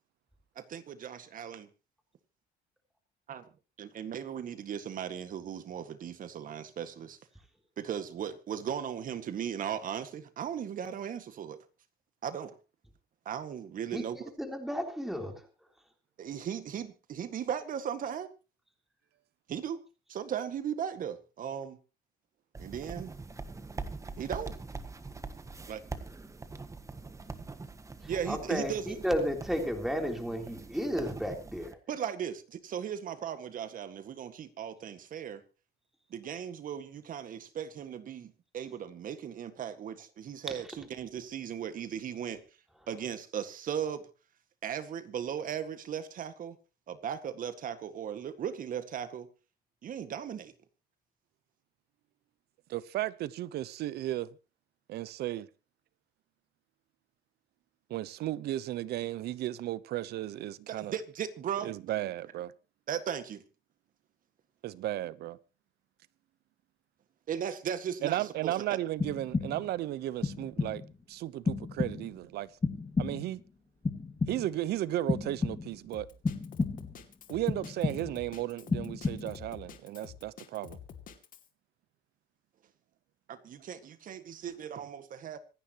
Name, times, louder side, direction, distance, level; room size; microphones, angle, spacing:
voice 1, 0.6-1.7 3.3-3.4 3.8-7.2 7.8-11.6 12.2-12.5 13.3-14.3 16.2-18.3 19.5-19.8 20.1-21.8 22.6-23.1 24.2-24.6 25.7-25.8 28.1-29.0 31.9-35.4 36.1-42.4 42.9-44.1 44.6-46.6 46.9-49.3 49.8-50.5 60.7-61.7 62.9-63.4 67.3-68.8 83.3-85.4, right 8 dB, 55° right, 1.9 m, -37 dB
voice 2, 13.9-15.4 28.0-31.8, equal, ahead, 3.4 m, -33 dB
sound 1, 22.5-31.7, right 3 dB, 20° right, 1.5 m, -43 dB
voice 3, 52.7-54.3 54.9-55.5 57.9-60.9 61.6-62.5 64.6-65.4 68.0-70.8 71.1-72.5 73.0-73.4 74.3-76.1 77.3-80.8, right 14 dB, 70° right, 0.9 m, -34 dB
sound 2, 69.0-69.8 70.2-71.0 71.5-72.3 72.6-73.4 73.8-74.7 75.1-75.9 76.2-77.0 77.5-78.3 78.7-79.5, left 4 dB, 25° left, 2.3 m, -33 dB
Drum kit, 75.9-81.5, left 8 dB, 55° left, 2.6 m, -48 dB
26.0 x 10.5 x 3.0 m
cardioid pair, 110°, 17 cm